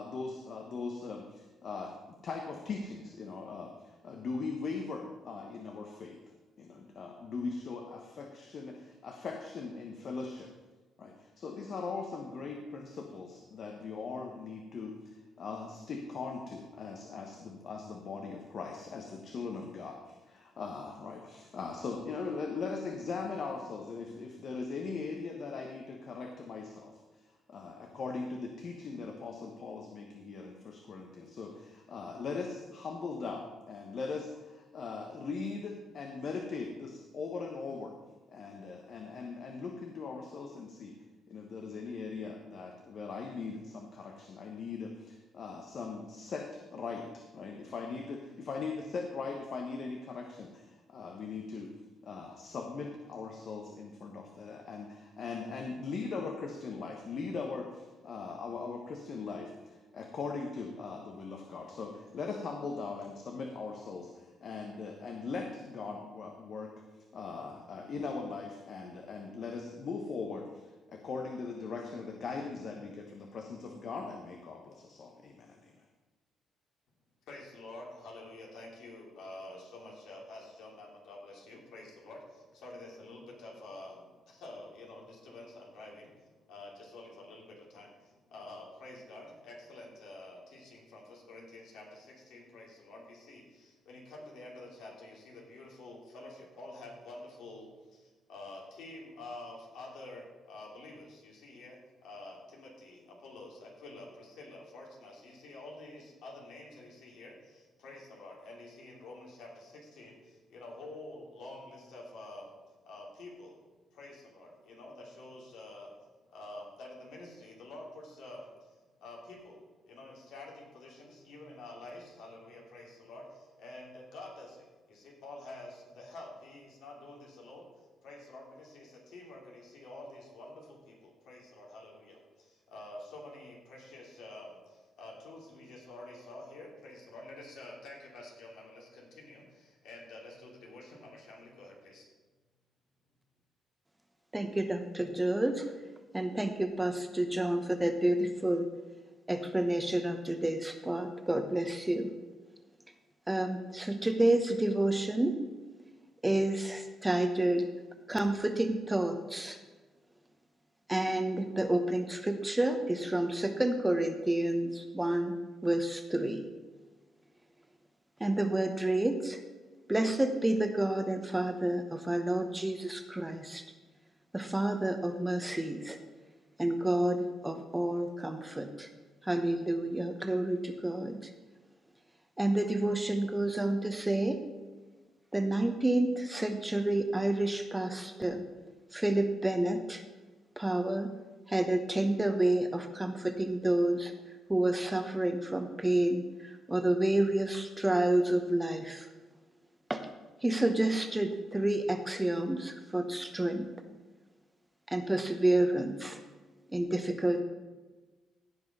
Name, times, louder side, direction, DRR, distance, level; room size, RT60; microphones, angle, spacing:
voice 1, 0.0-1.9 2.2-6.2 6.6-10.5 11.0-27.0 27.5-37.9 38.3-40.9 41.3-51.7 52.0-66.7 67.1-70.6 70.9-75.7, left 4 dB, 55° left, 3 dB, 1.1 m, -40 dB
voice 2, 77.3-86.1 86.5-112.5 112.8-113.6 113.9-115.9 116.3-118.7 119.0-127.7 128.0-142.1, left 2 dB, 80° left, -1 dB, 3.1 m, -49 dB
voice 3, 144.3-145.7 146.1-148.7 149.3-152.1 153.3-155.3 156.2-157.7 158.1-159.6 160.9-165.3 165.6-166.4 168.2-169.4 169.9-173.6 174.3-176.0 176.6-178.9 179.2-181.3 182.4-184.4 185.3-188.4 188.9-190.0 190.6-191.1 191.5-194.1 194.5-199.1 199.9-200.0 200.4-203.7 204.9-206.2 206.7-207.4, right 1 dB, 10° right, 7 dB, 1.0 m, -29 dB
16.0 x 5.4 x 5.4 m, 1.2 s
cardioid pair, 90°, 0 cm